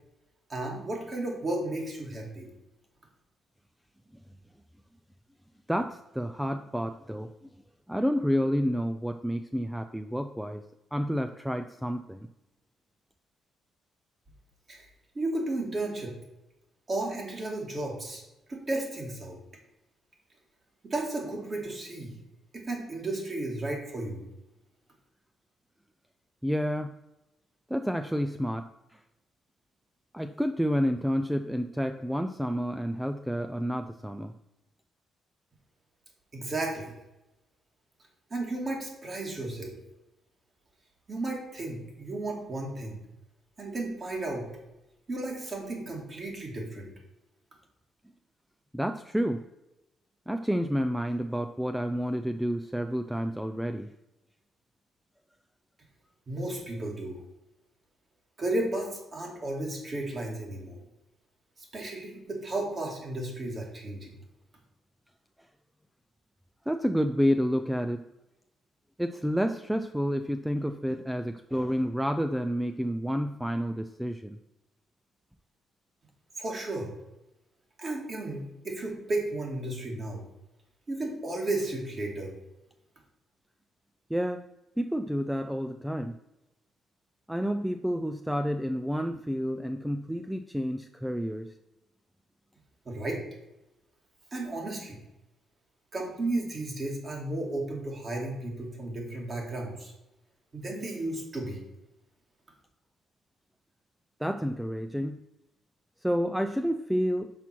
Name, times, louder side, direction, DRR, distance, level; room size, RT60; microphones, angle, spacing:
voice 1, 0.5-2.5 14.7-14.9 15.1-16.1 16.9-18.2 18.5-19.4 20.8-22.1 22.5-24.2 36.3-36.9 38.3-39.8 41.1-43.0 43.6-44.5 45.1-46.9 56.3-57.2 58.4-60.8 61.7-64.1 76.4-76.9 77.8-80.2 80.9-82.3 92.9-93.2 94.3-95.0 95.9-99.9 100.5-101.6, right 2 dB, 40° right, 0 dB, 2.3 m, -33 dB
voice 2, 5.7-7.3 7.9-10.6 10.9-12.3 26.4-26.9 27.7-29.0 30.1-34.4 48.7-49.5 50.3-53.9 66.7-68.0 69.0-74.4 84.1-84.5 84.8-86.1 87.3-91.5 104.2-105.2 106.0-107.3, equal, 5° right, 8 dB, 0.3 m, -29 dB
5.6 x 4.5 x 6.0 m, 0.94 s
cardioid pair, 90°, 0 cm